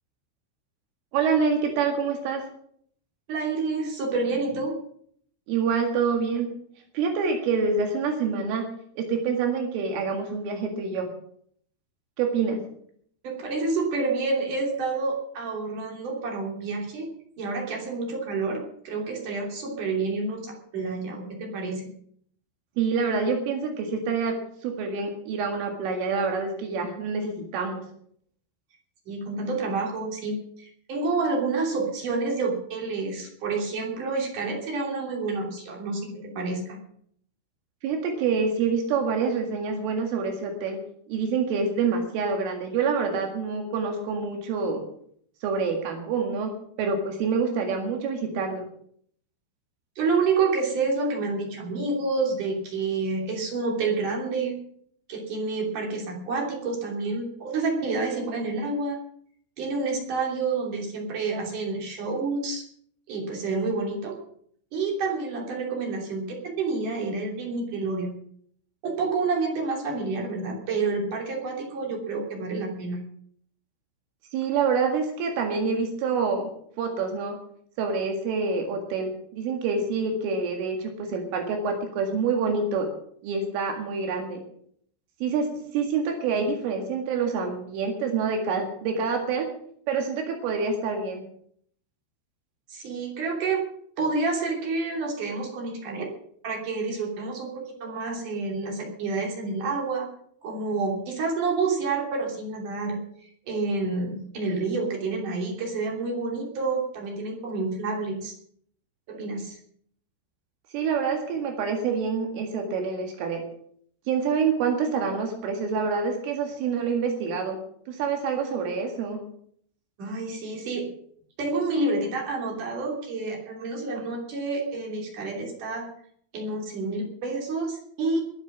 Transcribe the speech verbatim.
Hola Nel, ¿qué tal? ¿Cómo estás? Hola Iris, súper bien, ¿y tú? Igual, todo bien. Fíjate de que desde hace una semana estoy pensando en que hagamos un viaje tú y yo. ¿Qué opinas? Me parece súper bien. He estado ahorrando para un viaje y ahora que hace mucho calor, creo que estaría súper bien irnos a playa. ¿O qué te parece? Sí, la verdad yo pienso que sí estaría súper bien ir a una playa, la verdad es que ya lo necesitamos. Sí, con tanto trabajo, sí. Tengo algunas opciones de hoteles. Por ejemplo, Xcaret sería una muy buena opción. No sé qué te parezca. Fíjate que sí he visto varias reseñas buenas sobre ese hotel y dicen que es demasiado grande. Yo la verdad no conozco mucho sobre Cancún, ¿no? Pero pues sí me gustaría mucho visitarlo. Yo lo único que sé es lo que me han dicho amigos, de que es un hotel grande, que tiene parques acuáticos también, otras actividades igual en el agua. Tiene un estadio donde siempre hacen shows y pues se ve muy bonito. Y también la otra recomendación que te tenía era el de Nickelodeon. Un poco un ambiente más familiar, ¿verdad? Pero el parque acuático yo creo que vale la pena. Sí, la verdad es que también he visto fotos, ¿no? Sobre ese hotel. Dicen que sí, que de hecho, pues el parque acuático es muy bonito y está muy grande. Sí, se, sí siento que hay diferencia entre los ambientes, ¿no? De cada, de cada hotel, pero siento que podría estar bien. Sí, creo que podría ser que nos quedemos con Xcaret para que disfrutemos un poquito más en las actividades en el agua, como quizás no bucear, pero sí nadar en, en el río que tienen ahí, que se ve muy bonito. También tienen como inflables. ¿Qué opinas? Sí, la verdad es que me parece bien ese hotel, el Xcaret. ¿Quién sabe en cuánto estarán los precios? La verdad es que eso sí no lo he investigado. ¿Tú sabes algo sobre eso? Ay, sí, sí. Tengo en mi libretita anotado que al menos la noche en Xcaret está en once mil pesos y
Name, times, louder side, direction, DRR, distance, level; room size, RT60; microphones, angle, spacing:
voice 1, 1.1-2.4 5.5-6.5 6.9-8.7 9.0-11.1 12.2-12.6 22.8-24.4 24.6-27.8 37.8-40.8 41.1-44.8 45.4-46.5 46.8-48.7 74.3-76.5 76.8-77.4 77.8-82.9 83.2-84.4 85.2-89.5 89.9-91.2 110.7-113.4 114.1-117.6 117.9-119.2, right 5 dB, 75° right, 3 dB, 4.4 m, -26 dB
voice 2, 3.3-4.8 13.2-17.1 17.4-21.9 29.1-36.8 50.0-54.6 55.1-59.0 59.6-62.6 63.1-64.2 64.7-68.1 68.8-73.0 92.7-93.7 94.0-96.1 96.4-100.1 100.4-103.0 103.5-108.3 109.1-109.6 120.0-120.9 121.4-125.9 126.3-128.2, right 3 dB, 45° right, 0 dB, 4.0 m, -28 dB
22.0 x 8.0 x 6.1 m, 0.64 s
omnidirectional pair, 5.8 m